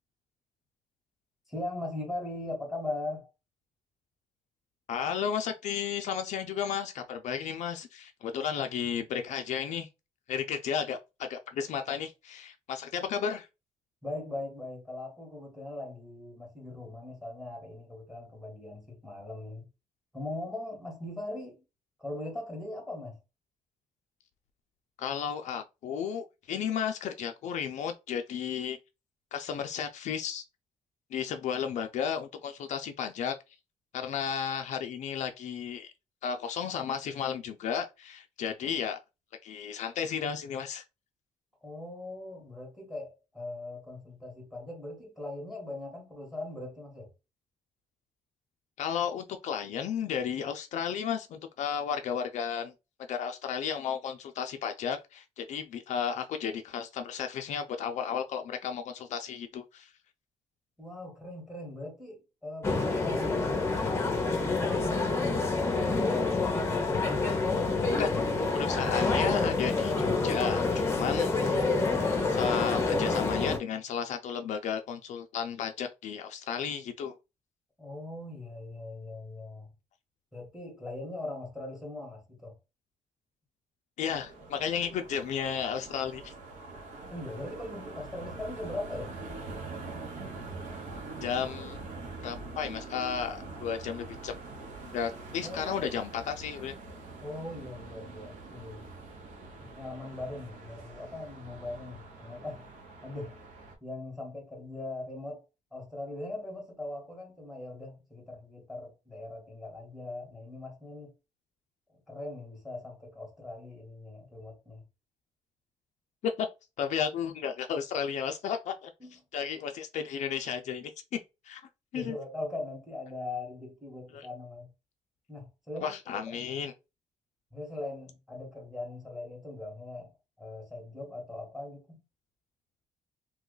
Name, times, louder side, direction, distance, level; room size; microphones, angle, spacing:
voice 1, 1.5-3.3 14.0-19.7 20.1-21.6 22.0-23.2 41.6-47.1 60.8-63.8 64.4-66.5 77.8-79.7 80.3-82.6 87.1-89.2 95.4-95.8 97.2-98.9 99.6-102.6 103.0-103.4 103.8-105.4 105.7-111.1 111.9-114.8 119.0-119.2 121.9-124.7 125.3-126.5 127.5-132.0, left 2 dB, 5° right, 1.1 m, -40 dB
voice 2, 4.9-9.9 10.3-13.5 25.0-28.8 29.3-30.4 31.1-33.4 33.9-35.9 36.2-39.0 39.4-40.8 48.8-52.7 53.1-59.9 67.9-68.2 68.5-71.7 72.3-77.1 84.0-86.3 91.2-91.8 92.2-94.3 94.8-96.7 116.2-116.5 116.8-118.9 119.3-121.2 121.4-121.6 121.9-122.2 124.1-124.3 125.8-126.7, left 7 dB, 65° left, 0.4 m, -33 dB
sound 1, 62.6-73.6, left 3 dB, 20° left, 0.7 m, -27 dB
sound 2, 84.0-103.7, right 3 dB, 65° right, 0.9 m, -44 dB
2.9 x 2.3 x 3.8 m
cardioid pair, 175°, 13 cm